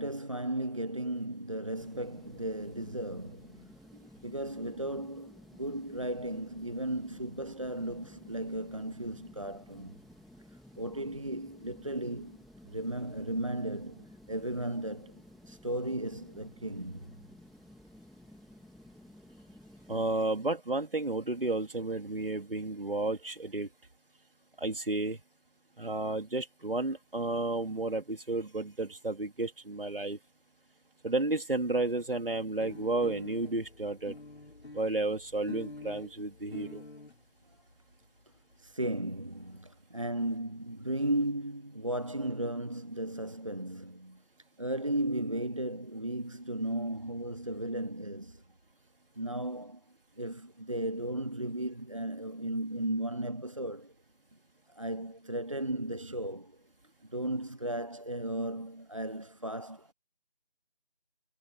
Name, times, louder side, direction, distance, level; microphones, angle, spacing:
voice 1, 0.0-3.7 4.2-10.0 10.8-17.2 38.6-44.2 44.6-48.4 49.2-49.8 50.2-53.9 54.7-56.6 57.0-59.9, right 1 dB, 30° right, 1.0 m, -35 dB
sound 1, 1.8-20.1, left 1 dB, ahead, 3.5 m, -54 dB
voice 2, 19.9-23.7 24.6-25.2 25.8-30.2 31.0-34.1 34.7-36.8, right 2 dB, 55° right, 3.6 m, -32 dB
sound 2, 32.6-37.2 38.0-38.1 38.4-38.5 38.7-38.8 39.0-39.6, left 3 dB, 65° left, 4.3 m, -47 dB
figure-of-eight pair, 165°, 33 cm